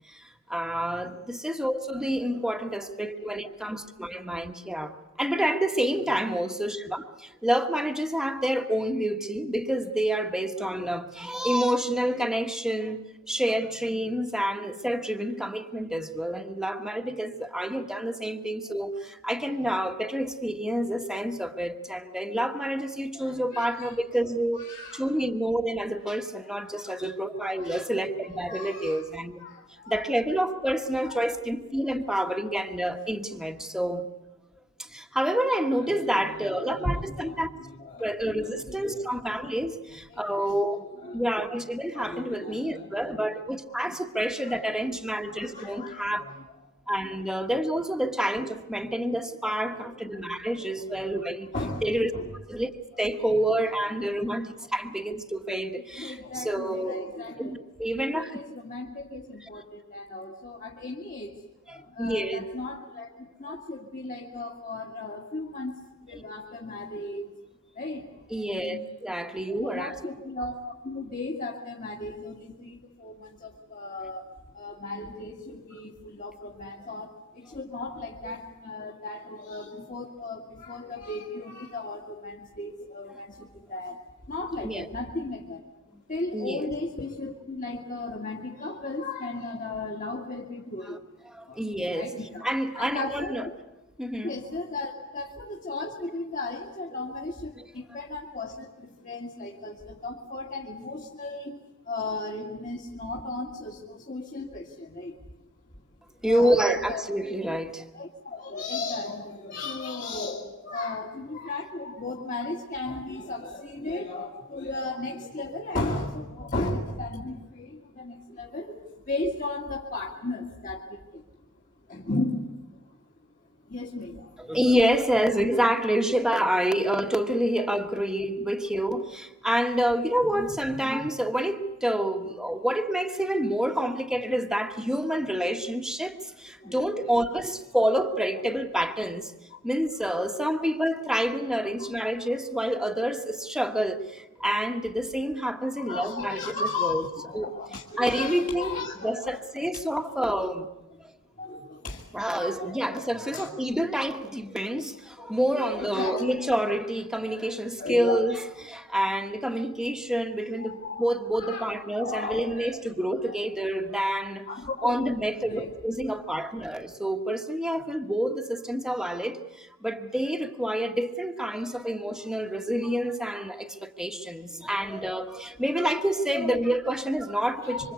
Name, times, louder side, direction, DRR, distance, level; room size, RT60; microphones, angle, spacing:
voice 1, 0.5-24.6 24.9-29.4 29.9-34.0 34.9-37.5 38.0-40.8 41.1-46.2 46.9-51.5 51.8-52.1 52.5-52.7 53.0-56.9 57.4-58.4 62.0-62.4 68.3-69.9 84.6-84.9 86.3-86.7 91.3-92.1 92.4-93.5 94.0-94.3 97.6-97.7 106.2-107.8 124.4-139.3 139.6-147.0 147.3-147.5 148.0-148.7 149.0-150.7 152.1-158.4 158.6-164.4 164.8-177.8, right 1 dB, 5° right, 5 dB, 1.4 m, -28 dB
voice 2, 3.2-3.5 6.3-6.4 23.2-25.1 26.6-27.0 27.4-27.9 28.4-29.0 29.4-30.1 31.0-31.2 35.8-39.0 40.1-40.5 41.0-41.2 41.9-43.2 43.7-44.0 44.4-44.8 45.3-46.4 49.4-50.0 50.5-51.2 51.5-51.9 52.1-52.3 53.6-53.7 54.2-54.7 55.8-57.5 57.9-61.4 61.7-63.1 63.4-67.4 67.8-68.1 68.5-68.9 69.6-85.6 86.1-91.0 91.5-92.5 92.8-93.5 94.2-105.2 106.2-107.1 107.9-121.2 121.9-122.5 123.7-124.4 127.6-127.7 128.6-128.7 136.6-137.2 139.5-139.6 140.1-140.3 141.8-141.9 142.2-142.3 145.6-149.8 150.2-150.4 151.4-152.1 152.4-153.0 153.3-153.5 155.2-155.3 155.7-156.2 157.8-158.3 160.6-161.1 161.4-161.7 162.0-162.7 163.3-163.4 164.5-165.7 166.1-166.7 174.6-174.8 176.4-176.6 177.6-177.9, left 2 dB, 40° left, -2 dB, 2.1 m, -36 dB
26.0 x 25.5 x 8.2 m, 0.99 s
head